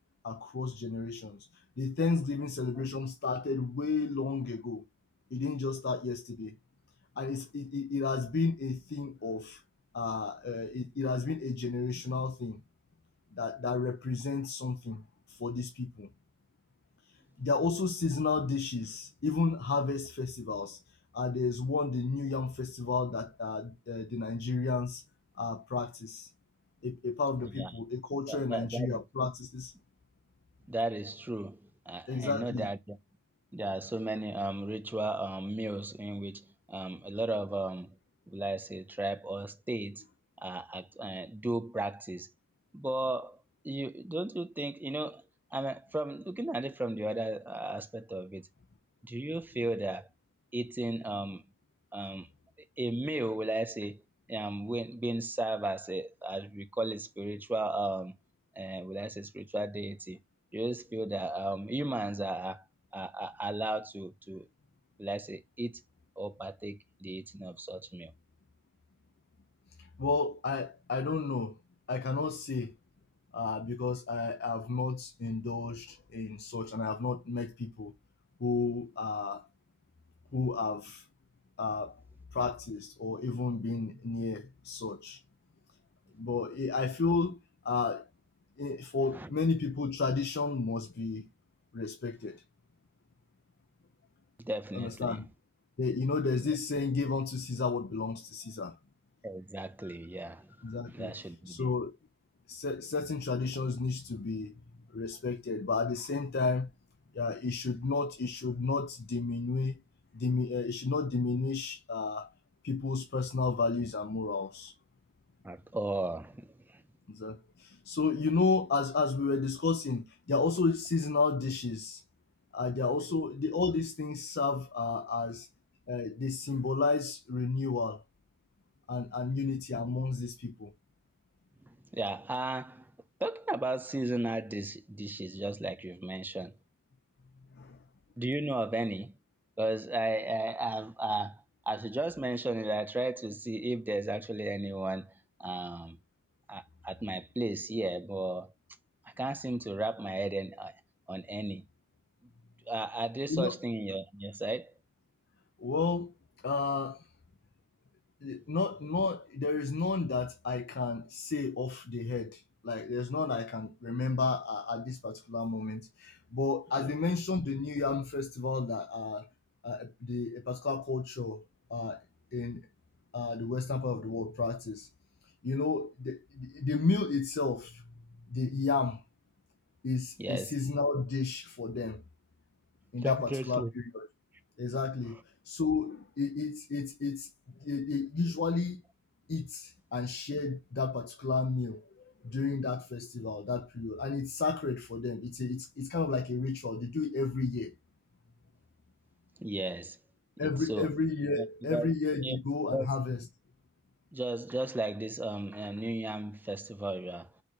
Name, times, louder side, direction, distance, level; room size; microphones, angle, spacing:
voice 1, 0.2-1.4 1.8-4.8 5.3-6.6 7.2-9.6 9.9-12.6 13.3-15.0 15.3-16.1 17.4-20.8 21.1-25.0 25.4-26.3 26.8-29.7 32.1-32.7 69.8-71.6 71.9-72.7 73.3-77.9 78.4-79.4 80.3-81.0 81.6-82.0 82.3-85.2 86.2-87.4 87.6-88.1 88.6-91.3 91.7-92.4 94.7-95.3 95.8-98.8 99.8-99.9 100.6-101.2 101.5-102.0 102.5-104.5 104.9-106.7 107.1-109.8 110.1-112.3 112.6-114.7 117.1-122.0 122.5-125.5 125.9-128.0 128.9-130.7 137.6-137.8 153.3-153.6 155.6-156.1 156.4-157.0 158.2-169.3 169.6-172.0 172.3-172.6 173.1-174.9 175.4-177.8 178.3-179.0 179.8-182.0 182.9-184.1 184.6-185.2 185.4-187.3 187.6-188.8 189.3-197.7 200.4-203.2, left 4 dB, 55° left, 0.5 m, -32 dB
voice 2, 28.3-29.0 30.7-31.6 31.9-33.0 33.5-37.9 38.3-40.0 40.4-42.3 42.7-43.4 43.6-45.2 45.5-48.5 49.0-50.1 50.5-51.4 51.9-52.3 52.8-54.0 54.3-58.1 58.6-60.2 60.5-62.6 62.9-64.5 65.0-65.8 66.2-68.1 89.1-89.3 94.4-95.2 99.2-100.5 100.9-101.7 115.4-116.8 131.9-132.9 133.2-136.5 138.2-139.2 139.6-141.4 141.7-145.1 145.4-146.0 146.5-148.5 149.2-150.7 151.1-151.6 152.7-154.7 166.8-166.9 180.2-180.5 183.0-183.7 199.4-200.0 200.4-200.9 201.4-201.5 201.7-201.9 202.2-202.4 202.7-202.9 204.1-207.3, right 1 dB, 10° right, 0.4 m, -35 dB
4.6 x 4.2 x 2.6 m
head